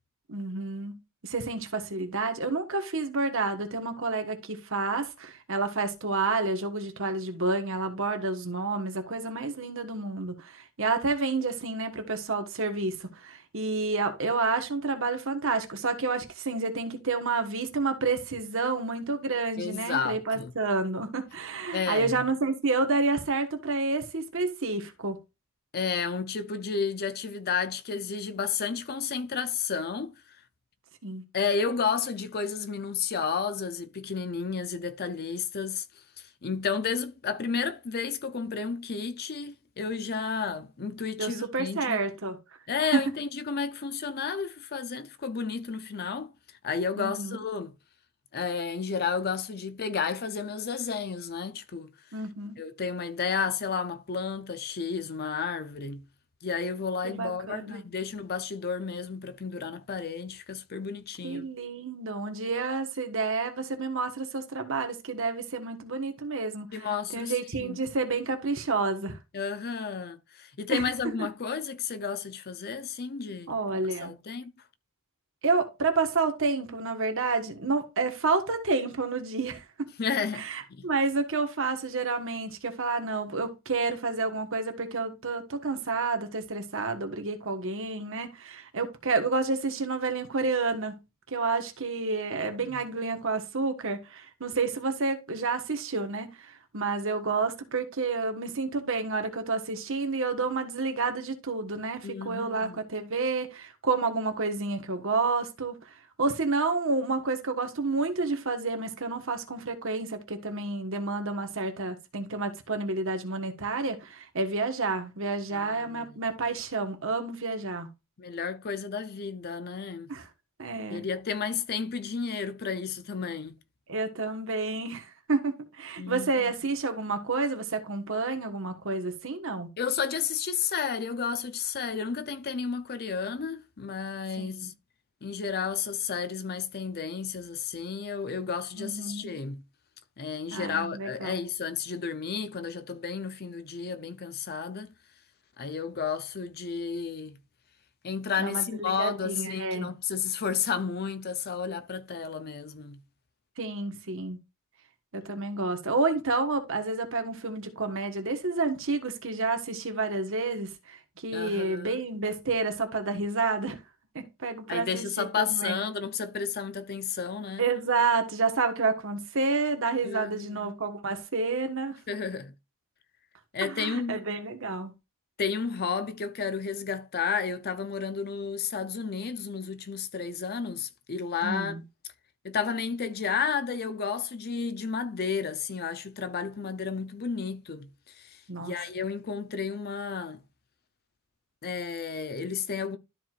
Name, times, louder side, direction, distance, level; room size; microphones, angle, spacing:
voice 1, 0.3-1.0 1.2-25.2 31.0-31.2 41.2-42.4 42.9-43.0 47.0-47.4 52.1-52.6 57.0-57.8 61.2-66.9 67.1-69.2 70.7-70.8 73.5-74.1 75.4-79.9 80.3-91.0 91.3-105.8 106.2-117.9 120.1-120.3 120.6-121.0 123.9-129.7 134.4-134.7 138.8-139.3 140.5-141.3 148.4-149.9 153.6-154.4 155.1-163.8 164.1-165.8 167.6-172.0 173.6-174.9 181.4-181.8 188.5-188.7, right 3 dB, 65° right, 1.4 m, -29 dB
voice 2, 19.6-20.5 21.7-22.2 25.7-30.1 31.3-35.9 36.4-42.0 42.7-46.3 46.6-47.8 48.3-51.9 52.6-56.0 56.4-61.5 66.7-67.8 69.3-74.5 80.0-80.9 102.0-102.8 115.5-116.2 118.2-120.1 120.9-123.6 126.0-126.5 129.8-134.7 135.2-139.6 140.2-144.9 145.6-147.4 148.0-153.0 161.3-162.0 164.7-167.6 170.0-170.7 172.1-172.5 173.5-174.2 175.4-181.8 182.4-190.4 191.6-193.0, left 6 dB, 45° left, 0.6 m, -32 dB
13.0 x 4.6 x 2.5 m
head